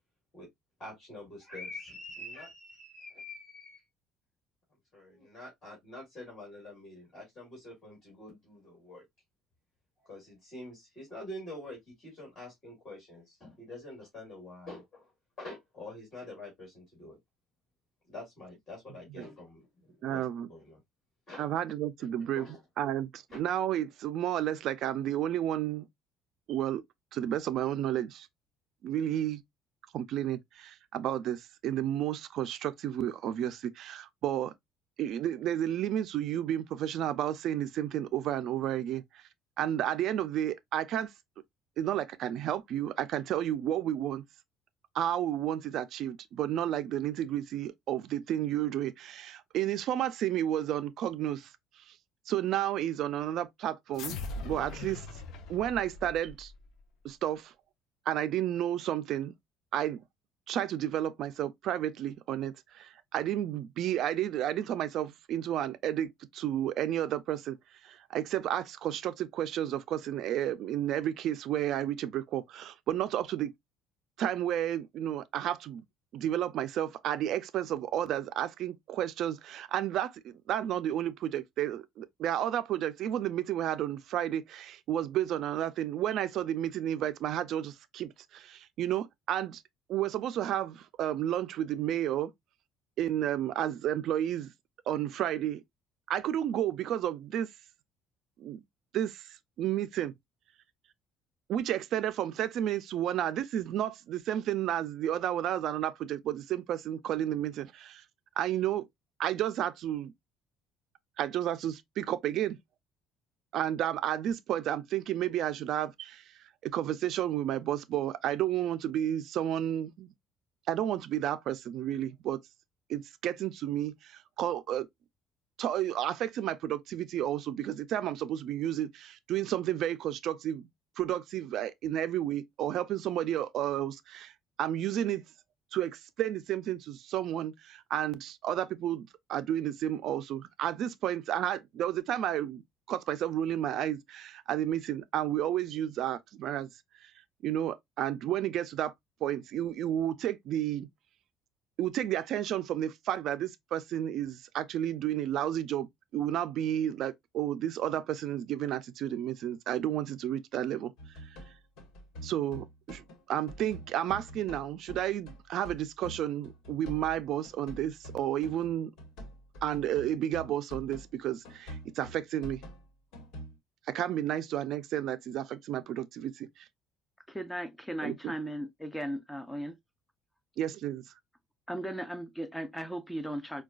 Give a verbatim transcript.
with actionable steps. Not, I'm sorry, not uh, not set up another meeting. Actionable steps for him to go do the work. Because it seems he's not doing the work. He keeps on asking questions. He doesn't understand the why, or he's not the right person to do it. That's my. That's what I get from um, what's going on. I've had it up to the brim, and now it's more or less like I'm the only one. Well, to the best of my own knowledge, really complaining about this in the most constructive way, obviously. But there's a limit to you being professional about saying the same thing over and over again. And at the end of the day, I can't, it's not like I can help you. I can tell you what we want, how we want it achieved, but not like the nitty-gritty of the thing you're doing. In his former team, he was on Cognos. So now he's on another platform. But at least when I started stuff and I didn't know something, I tried to develop myself privately on it. I didn't be, I did, I didn't turn myself into an addict to any other person, except ask constructive questions, of course, in uh, in every case where I reach a brick wall, but not up to the time where, you know, I have to develop myself at the expense of others, asking questions. And that's, that's not the only project. There, there are other projects. Even the meeting we had on Friday, it was based on another thing. When I saw the meeting invite, my heart just skipped, you know, and we were supposed to have um, lunch with the mayor in um, as employees on Friday. I couldn't go because of this this meeting, which extended from thirty minutes to one hour. This is not the same thing as the other one. That was another project, but the same person calling the meeting. And, you know, I just had to, I just had to speak up again. And um, at this point, I'm thinking maybe I should have a conversation with my boss, but I don't want to be someone, I don't want to be that person really, but it's getting to me, call, uh, affecting my productivity also, because the time I'm supposed to be using, doing something very constructive, productive in every way, or helping somebody else, I'm using it to explain the same thing to someone, and other people are doing the same also. At this point, I had, there was a time I caught myself rolling my eyes at the meeting, and we always use our cameras, you know, and when it gets to that point, you, you will take the It will take the attention from the fact that this person is actually doing a lousy job. It will not be like, oh, this other person is giving attitude in meetings. I don't want it to reach that level. So I'm think I'm asking now, should I have a discussion with my boss on this, or even and a, a bigger boss on this, because it's affecting me? I can't be nice to an extent that it's affecting my productivity. Can I can I Thank chime you. in again, uh, Oyin? Yes, please. I'm gonna. I'm. I, I hope you don't charge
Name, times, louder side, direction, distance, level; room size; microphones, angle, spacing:
voice 1, 0.8-3.9 4.9-9.0 10.0-15.1 15.4-17.2 18.1-20.8 21.3-21.5 22.0-22.1 22.4-22.6 23.3-23.4, left 1 dB, 30° left, 2.2 m, -46 dB
voice 2, 20.0-20.5 21.4-22.5 22.8-25.8 26.5-26.8 27.1-28.3 28.8-29.4 29.9-34.5 35.0-39.0 39.6-41.1 41.8-44.2 44.9-51.5 51.9-52.0 52.3-54.2 54.4-55.1 55.5-56.5 57.0-57.5 58.1-59.3 59.7-60.0 60.5-67.6 67.8-73.5 74.2-75.8 76.1-89.6 89.9-92.3 93.0-94.5 94.9-95.6 96.1-97.5 98.4-98.6 98.9-100.1 101.5-108.0 108.4-108.9 109.2-110.1 111.2-112.6 113.5-116.2 116.6-120.1 120.7-122.4 122.9-124.9 125.6-130.7 131.0-134.3 134.6-135.2 135.7-142.6 142.9-146.7 147.0-147.1 147.4-148.9 149.2-150.9 151.8-160.9 162.2-163.0 163.3-168.9 169.6-172.6 173.9-176.7 178.0-178.3 180.6-181.0, right 11 dB, 60° right, 0.4 m, -32 dB
sound 1, 53.9-56.7, left 3 dB, 65° left, 0.5 m, -40 dB
sound 2, 161.0-163.2 163.5-171.1 171.4-173.6, equal, 85° left, 1.2 m, -46 dB
voice 3, 177.3-179.8 181.7-183.6, right 1 dB, 5° left, 0.5 m, -37 dB
4.6 x 2.2 x 2.3 m
cardioid pair, 140°, 0 cm